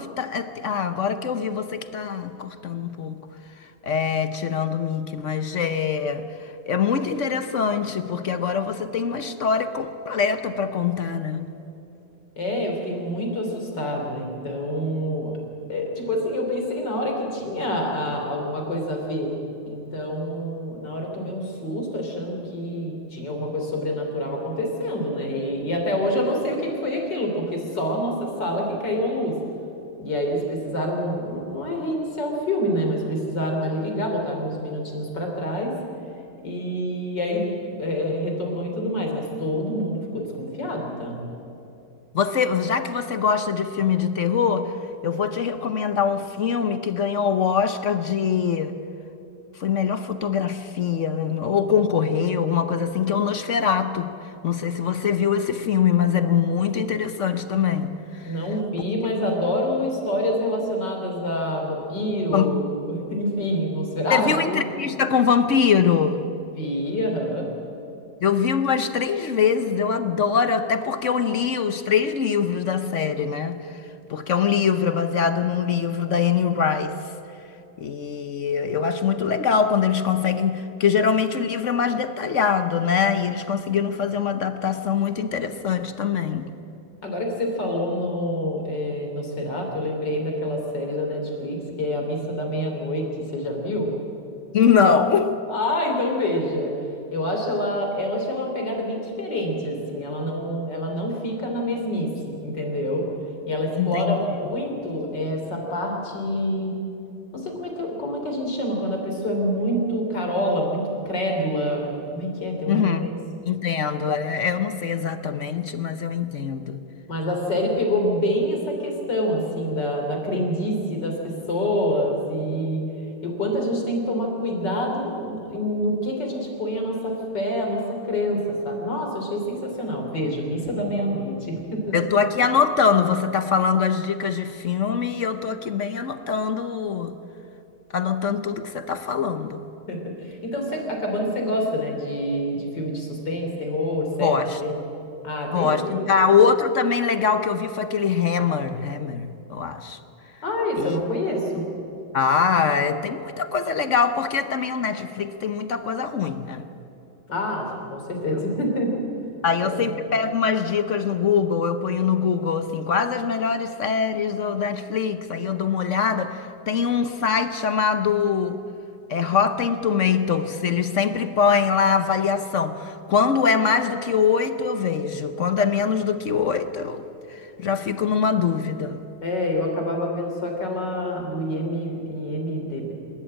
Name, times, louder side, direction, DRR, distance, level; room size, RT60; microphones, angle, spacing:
voice 1, 0.0-3.2 3.8-6.2 6.7-11.5 42.1-44.7 45.0-48.7 49.6-54.1 54.4-57.9 62.3-62.6 64.1-66.2 68.2-73.7 74.1-76.9 77.8-86.5 94.5-95.3 103.8-104.2 112.7-113.2 113.5-116.8 131.9-137.1 137.9-139.6 144.2-144.6 145.5-150.0 150.8-151.0 152.1-156.6 159.4-168.6 169.1-177.0 177.3-179.0, left 7 dB, 55° left, 10 dB, 1.0 m, -23 dB
voice 2, 12.4-15.4 15.7-19.3 19.7-29.3 30.0-35.7 36.4-37.5 37.7-41.2 58.2-64.6 66.5-67.5 87.0-93.1 93.3-93.9 95.5-96.7 97.1-103.1 103.5-106.8 107.3-113.1 117.1-122.8 123.2-132.0 139.9-144.8 145.2-146.1 150.4-151.6 157.3-158.9 159.6-159.9 179.2-182.9, left 1 dB, 85° left, 2 dB, 4.1 m, -26 dB
27.0 x 13.5 x 8.8 m, 2.8 s
omnidirectional pair, 1.9 m